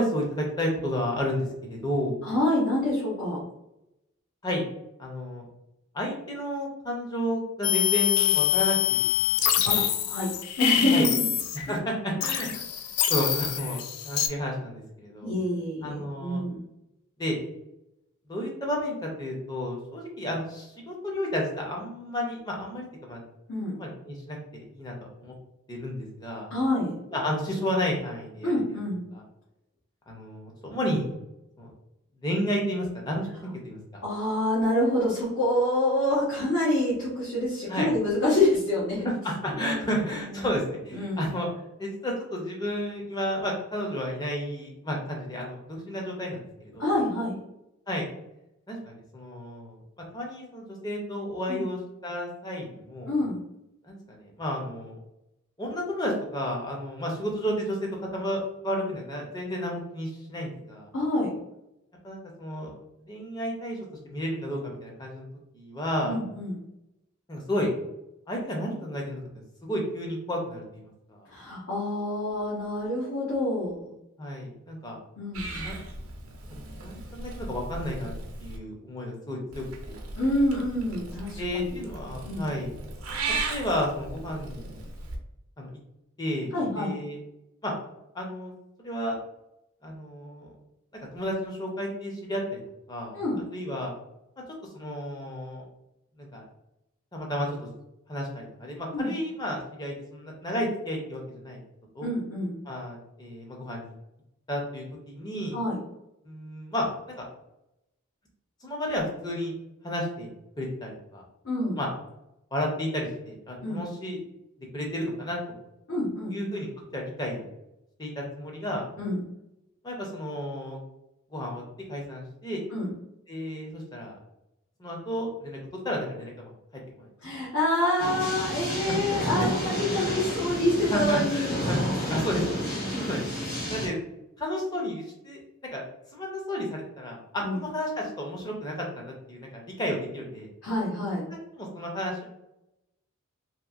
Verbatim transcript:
スをいただきたいことがあるんですけれど。はい、何でしょうか？はい。あの、相手の感情が全然わからなくてですね。あら、はい。はい。そう、もう悲しい話なんですけれど。いえいえあいえ、うの、ん。で、どういった場面かというと、正直あの、仕事においては実はあんまり、ま、あんまりっていうか、ま、うん。そこまで気にしなくていいなとは思ってるんですが、はい。ま、あの、支障はない範囲でやれてるうんうん。とか、あの、ちょっと主に、その、恋愛と言いますか、男女関係と言いますか。ああ、なるほど、そこはかなり特殊ですし、かはい。なり難しいですよね、確かに。うん。そうですね。うん。あの、で、実はちょっと自分、今、ま、彼女はいない、ま、感じで、あの、独身な状態なんですけれど。はいはい。はい。なんでしょうかね、その、ま、たまにその女性とお会いうん。をした際にも、うん。なんですかね、ま、あの、女友達とか、あの、ま、仕事上で女性とかたま関わる分には、な全然何も気にしないんですが、はい。やっぱなんかその、恋愛対象として見れるかどうかみたいな感じの時はうんうん。なんかすごい、相手が何考えてるのかって、すごい急に怖くなると言いますか。ああ、なるほど。はい。なんか、うん。なそう、何考えてるのか分かんないなっていう思いがすごい強くて。うんうん、確かで、っていうに。のはうん。はい。例えばそのご飯に、あの、行って、はいはい。で、ま、あの、それは、あの、なんか友達の紹介で知り合ったりとか、うん。あるいは、ま、ちょっとその、なんか、たまたまちょっと話したりとかで、ま、うん。軽い、ま、知り合いでそんな長い付き合いっていうわけじゃない人と、うんうん。まあ、ええ、ま、ご飯に行ったという時に、はい。うーん、ま、なんかその場では普通に話してくれてたりとか、うん。ま、笑っていたりして、あ、うん。楽しんでくれてるのかなとうんうん。いう風にこっちは理解をしていたつもりが、うん。ま、やっぱその、ご飯終わって解散して、うん。で、そしたら、その後連絡を取ったらなんか連絡が、ま、返ってこないと。ああ、ええ、あんなに楽しそうにしてたのに。あ、そうです。そうです。なんで、楽しそうにして、なんかつまんなそうにされてたら、あ、うん。この話はちょっと面白くなかったんだっていうなんか理解はできるんで、はいはい。さっきもその話を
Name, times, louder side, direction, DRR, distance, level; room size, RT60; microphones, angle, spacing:
voice 1, 0.0-2.2 4.4-4.7 5.0-5.4 5.9-9.4 10.9-11.1 11.5-12.6 13.1-15.3 15.8-16.4 17.2-17.4 18.3-23.2 23.7-24.9 25.2-25.3 25.7-26.5 27.1-28.8 29.1-29.2 30.1-31.1 31.6-31.7 32.2-33.3 33.6-34.0 37.7-37.9 39.0-41.5 41.8-46.9 47.9-48.1 48.7-49.8 50.1-53.2 53.9-55.0 55.6-60.9 62.0-62.7 63.1-63.8 64.0-65.3 65.5-66.2 67.3-67.7 68.3-69.2 69.6-70.8 71.1-71.2 74.2-75.0 75.5-75.8 76.5-78.1 78.4-80.1 81.4-82.7 83.5-84.7 85.6-85.7 86.2-87.2 87.6-87.7 88.1-88.5 88.8-89.2 89.8-90.5 91.1-92.6 92.9-93.2 93.5-93.9 94.7-95.6 96.2-96.4 97.1-97.5 98.1-101.6 101.9-102.1 102.6-103.9 104.5-105.5 106.3-106.9 107.2-107.3 108.6-109.5 109.8-110.3 110.6-111.2 111.8-111.9 112.5-114.2 114.7-115.4 116.3-116.7 116.9-117.4 118.0-118.9 119.8-120.8 121.3-121.6 121.9-122.6 123.3-124.2 124.8-125.6 125.8-126.5 127.0-127.1 128.9-129.0 129.4-129.5 130.9-132.6 133.0-133.2 133.7-134.0 134.4-135.4 135.7-135.8 136.1-140.5 141.3-142.2, equal, 20° left, 0 dB, 0.6 m, -32 dB
voice 2, 2.2-3.4 9.6-10.3 10.6-11.3 15.2-16.5 23.5-23.8 26.5-26.9 28.4-29.0 34.0-39.1 39.5-40.5 40.9-41.3 46.8-47.4 51.5-51.6 53.1-53.4 60.9-61.3 66.0-66.6 71.3-73.8 75.2-75.5 80.1-81.8 82.2-82.5 86.5-86.9 93.1-93.4 98.9-99.1 102.0-102.6 105.5-105.8 111.4-111.8 113.6-113.8 115.9-116.3 119.0-119.2 122.7-122.9 127.2-131.5 132.9-133.2 137.4-137.6 140.6-141.2, left 1 dB, 65° left, -7 dB, 0.9 m, -27 dB
sound 1, 7.6-11.8 12.2-14.3, left 11 dB, 90° left, 0.3 m, -25 dB
Purr / Meow, 75.3-78.6 79.5-85.2, right 3 dB, 70° right, 0.5 m, -37 dB
sound 2, 128.0-133.9, equal, 40° left, 1.1 m, -31 dB
2.8 x 2.7 x 2.4 m, 0.87 s
head